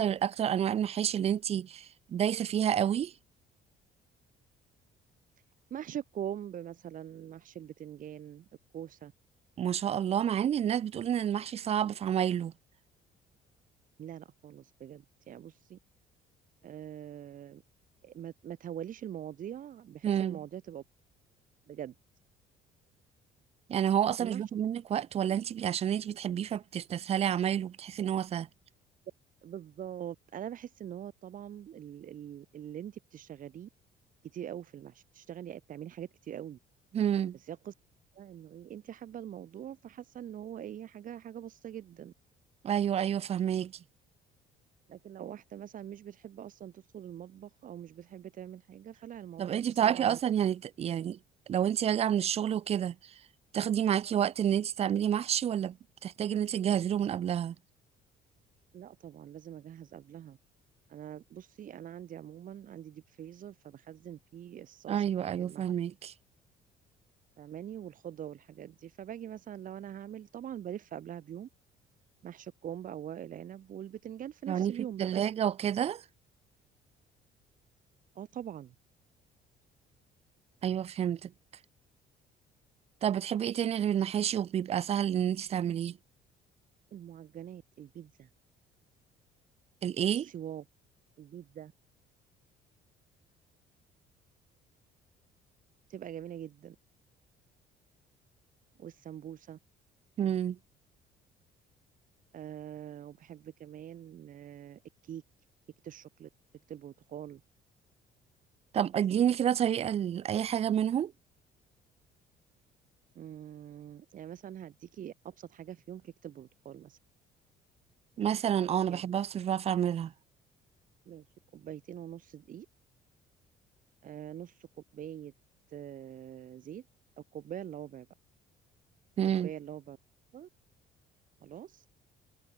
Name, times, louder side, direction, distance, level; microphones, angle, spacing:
voice 1, 0.0-3.1 9.6-12.5 20.0-20.4 23.7-28.5 36.9-37.4 42.6-43.8 49.4-51.2 51.5-53.1 53.5-55.8 56.0-57.6 64.9-66.1 74.5-74.7 75.0-76.0 80.6-81.3 83.0-86.0 89.8-90.3 100.2-100.6 108.7-111.1 118.2-120.1 129.2-129.5, right 9 dB, 40° right, 0.4 m, -29 dB
voice 2, 5.7-8.5 8.7-9.1 14.0-15.8 16.6-17.6 18.0-20.8 21.7-21.9 24.2-24.4 29.4-33.7 34.2-36.6 37.3-37.7 38.1-42.1 44.9-50.2 58.7-60.4 60.9-65.6 67.4-71.5 72.2-75.2 78.1-78.7 86.9-88.3 90.2-90.6 91.2-91.7 95.9-96.8 98.8-99.6 102.3-105.2 105.8-106.3 106.7-107.4 113.2-117.0 118.9-119.0 121.1-121.3 121.5-122.7 124.0-124.7 124.9-125.3 125.7-126.8 127.3-128.1 129.3-130.0 130.3-130.5 131.4-131.8, right 10 dB, 55° right, 2.2 m, -43 dB
cardioid pair, 110°, 17 cm